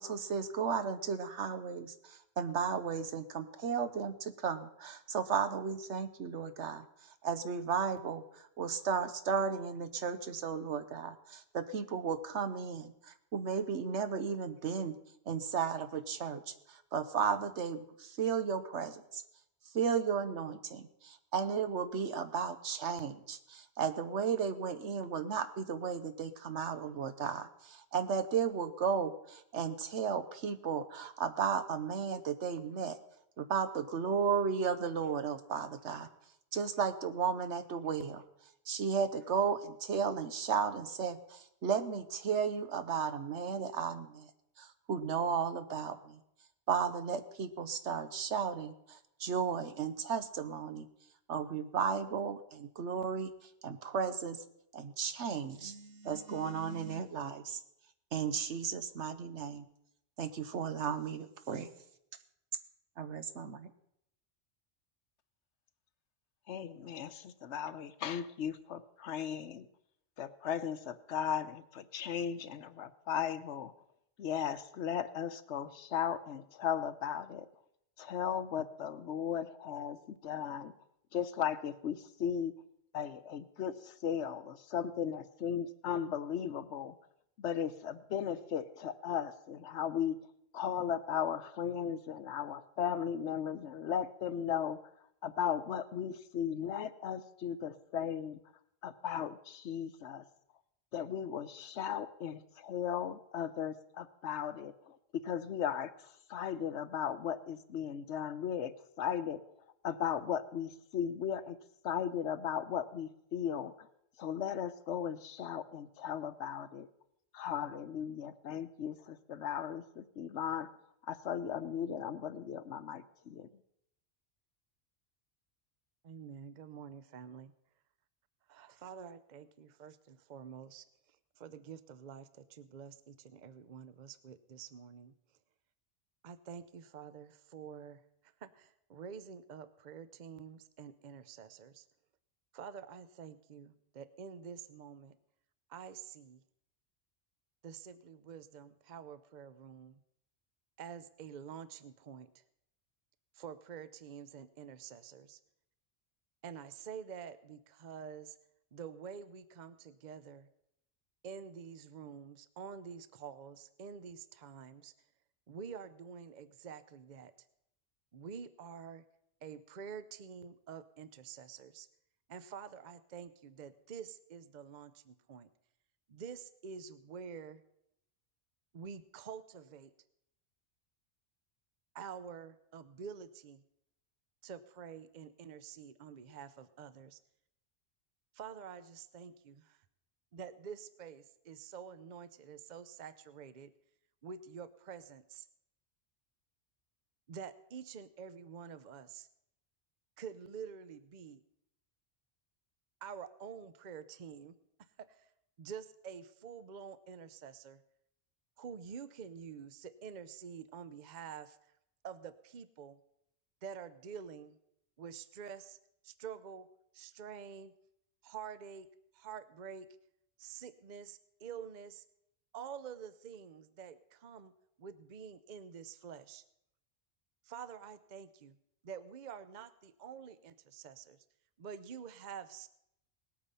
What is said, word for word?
also says, go out into the highways and byways and compel them to come. So, Father, we thank you, Lord God, as revival will start starting in the churches, oh Lord God. The people will come in who maybe never even been inside of a church. But, Father, they feel your presence, feel your anointing, and it will be about change. And the way they went in will not be the way that they come out, oh Lord God. And that they will go and tell people about a man that they met, about the glory of the Lord, oh Father God. Just like the woman at the well. She had to go and tell and shout and say, let me tell you about a man that I met who know all about me. Father, let people start shouting joy and testimony of revival and glory and presence and change that's going on in their lives. In Jesus' mighty name. Thank you for allowing me to pray. I rest my mic. Amen, Sister Valerie. Thank you for praying the presence of God and for change and a revival. Yes, let us go shout and tell about it. Tell what the Lord has done. Just like if we see a, a good sale or something that seems unbelievable, but it's a benefit to us, and how we call up our friends and our family members and let them know about what we see. Let us do the same about Jesus, that we will shout and tell others about it, because we are excited about what is being done. We're excited about what we see. We are excited about what we feel. So let us go and shout and tell about it. Hallelujah. Thank you, Sister Valerie. Sister Yvonne, I saw you unmuted. I'm going to yield my mic to you. Amen. Good morning, family. Father, I thank you first and foremost for the gift of life that you blessed each and every one of us with this morning. I thank you, Father, for raising up prayer teams and intercessors. Father, I thank you that in this moment, I see the Simply Wisdom Power Prayer Room as a launching point for prayer teams and intercessors. And I say that because the way we come together in these rooms, on these calls, in these times, we are doing exactly that. We are a prayer team of intercessors. And Father, I thank you that this is the launching point. This is where we cultivate our ability to pray and intercede on behalf of others. Father, I just thank you that this space is so anointed and so saturated with your presence that each and every one of us could literally be our own prayer team, just a full-blown intercessor who you can use to intercede on behalf of the people that are dealing with stress, struggle, strain, heartache, heartbreak, sickness, illness, all of the things that come with being in this flesh. Father, I thank you that we are not the only intercessors, but you have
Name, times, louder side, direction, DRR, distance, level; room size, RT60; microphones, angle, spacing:
voice 1, 0.0-15.0 15.3-19.2 19.7-33.0 33.4-36.1 36.5-38.2 38.7-44.3 44.6-46.2 46.7-50.9 51.3-54.4 54.7-57.6 58.1-59.6 60.2-61.7 63.0-63.7, right 6 dB, 90° right, 11 dB, 1.3 m, -34 dB
voice 2, 66.5-69.7 70.2-73.7 74.2-77.5 78.0-80.7 81.1-82.5 82.9-86.9 87.4-90.3 90.5-94.8 95.2-98.4 98.8-100.2 100.9-109.4 109.8-111.6 111.8-113.9 114.2-116.9 117.3-120.7 121.0-123.5, left 8 dB, 90° left, 14 dB, 1.1 m, -36 dB
voice 3, 126.0-127.5 128.5-135.1 136.2-141.9 142.5-145.2 145.7-146.4 147.6-150.0 150.8-152.4 153.3-155.4 156.4-158.4 158.7-160.5 161.2-164.9 165.5-167.3 168.1-169.0 169.4-171.9 172.3-175.5 176.1-177.6 178.7-179.9 181.9-183.6 184.4-187.2 188.3-189.8 190.3-193.7 194.2-195.5 197.3-199.3 200.2-201.4 203.0-204.6 205.0-205.3 205.6-207.8 208.6-211.6 212.0-213.0 213.6-214.6 215.0-215.8 216.0-216.7 216.9-217.7 218.2-218.9 219.1-219.9 220.4-222.0 222.5-224.5 224.8-226.4 227.4-228.6 228.8-231.2 231.6-232.7, right 7 dB, 50° right, 14 dB, 0.7 m, -48 dB
19.0 x 8.7 x 5.5 m, 0.78 s
omnidirectional pair, 1.1 m